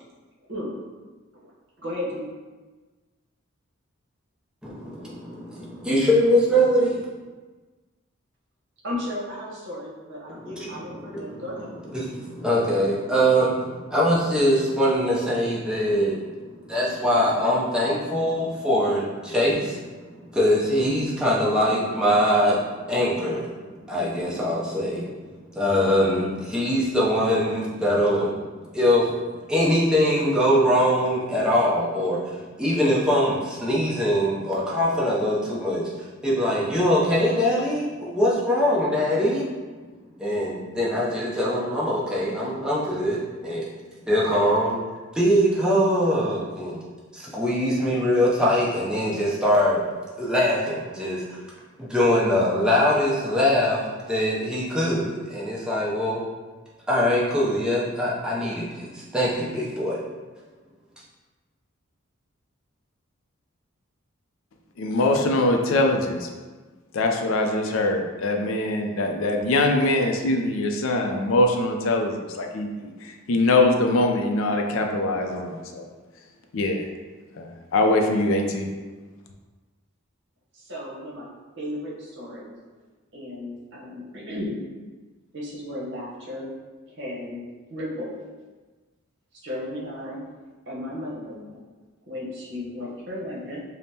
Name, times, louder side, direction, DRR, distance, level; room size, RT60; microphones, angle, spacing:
voice 1, 1.8-2.3 8.8-11.7 80.5-81.3 81.6-82.5 83.1-84.6 85.3-86.5 87.0-87.4 87.7-88.1 89.4-90.2 90.7-91.6 92.1-93.6, left 1 dB, 55° right, -5 dB, 1.0 m, -34 dB
voice 2, 4.6-7.1 10.3-11.6 11.9-16.2 16.7-25.1 25.5-28.3 28.7-29.1 29.5-39.4 40.2-43.7 44.1-44.8 45.1-46.8 47.1-49.8 50.2-51.4 51.8-53.8 54.1-56.2 56.9-58.9 59.1-60.0, equal, 5° right, -7 dB, 0.6 m, -23 dB
voice 3, 64.8-66.3 66.9-75.9 76.5-76.8 77.4-78.7, left 2 dB, 70° left, 3 dB, 0.4 m, -23 dB
5.1 x 2.1 x 2.8 m, 1.3 s
head